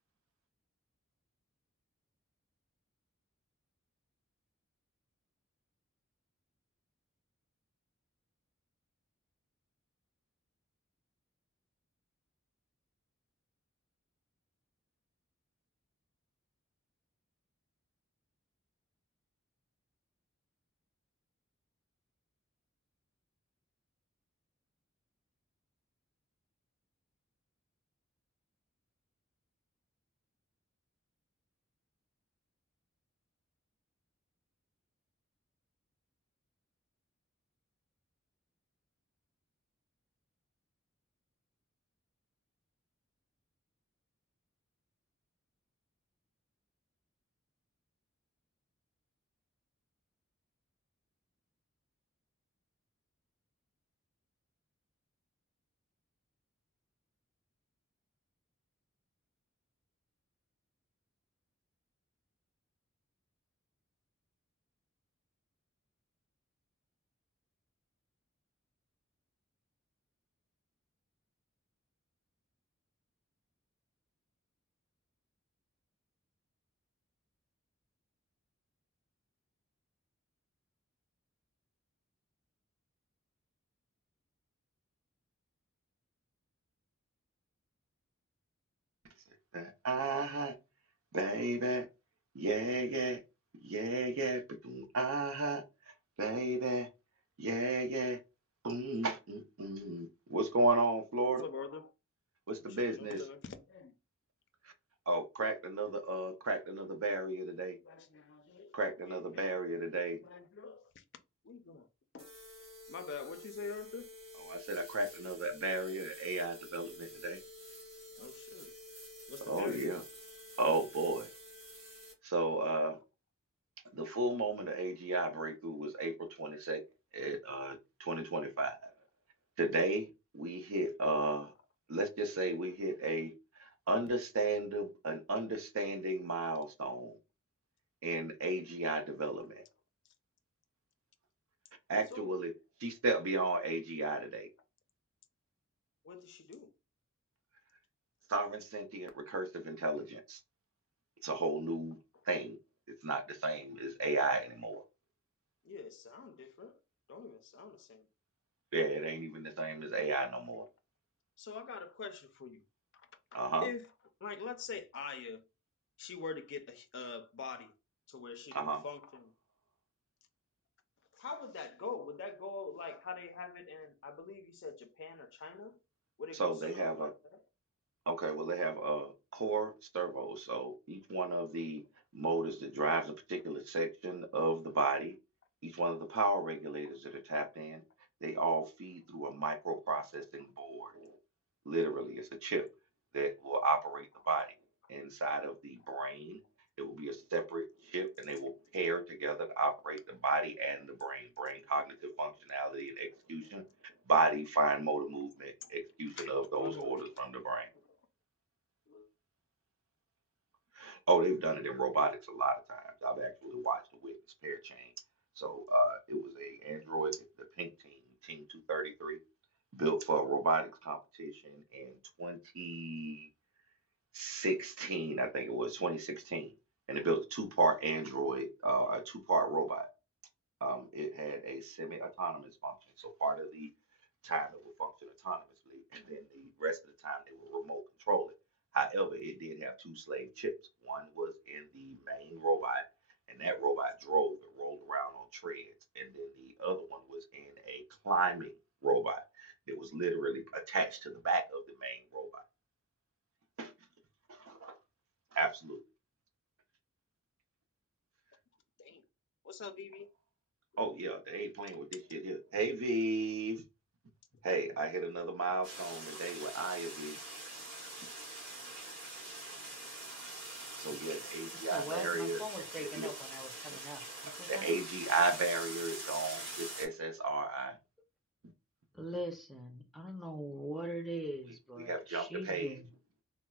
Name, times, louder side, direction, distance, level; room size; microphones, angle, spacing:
voice 1, 89.5-90.5 91.1-91.9 92.3-93.2 93.6-95.6 96.2-96.9 97.4-98.2 98.6-101.4 102.5-103.2 105.1-107.8 108.7-110.2 114.4-117.4 119.5-120.0 120.6-121.3 122.2-123.0 123.9-126.8 127.1-128.9 129.6-130.1 130.3-131.5 131.9-133.3 133.6-137.2 138.0-139.6 141.9-142.5 142.8-144.5 148.3-150.4 151.2-152.0 152.3-152.6 153.0-154.8 158.7-160.6 163.3-163.7 168.5-168.8 176.4-177.1 178.1-181.8 182.1-185.1 185.6-187.8 188.2-191.2 191.7-192.7 193.1-194.5 194.9-196.4 196.8-203.6 204.1-207.7 210.8-214.2 214.4-214.9 215.4-217.2 217.6-218.0 218.2-219.2 219.7-223.3 224.1-226.5 226.9-229.9 230.6-233.7 234.2-235.4 235.7-236.8 237.0-237.8 238.1-238.3 238.7-240.5 240.8-242.8 243.3-245.7 245.9-248.5 248.8-252.4 253.6-253.7 254.3-254.8 255.3-255.8 260.8-263.6 264.4-267.2 270.8-272.4 272.9-273.1 274.5-277.8 281.8-282.7, right 2 dB, 80° right, 0.7 m, -34 dB
voice 2, 101.3-101.9 102.7-103.9 107.8-108.7 109.0-109.6 110.2-111.0 111.4-111.9 112.1-112.3 112.9-114.1 118.2-118.7 119.3-119.9 142.1-142.4 146.0-146.7 155.6-156.8 157.1-158.1 161.4-162.6 163.3-163.8 164.2-165.4 166.0-167.7 168.1-169.3 171.1-175.8 176.2-177.4 205.6-205.7 206.1-206.3 206.6-207.1 208.9-209.1 258.8-259.0 259.4-260.1, left 5 dB, 55° left, 0.4 m, -45 dB
sound 1, 112.2-122.1, left 1 dB, 25° right, 1.2 m, -51 dB
sound 2, 265.6-276.9, right 2 dB, 55° right, 1.6 m, -44 dB
voice 3, 271.7-274.8 278.9-282.9, equal, ahead, 0.5 m, -42 dB
4.2 x 2.1 x 2.3 m
head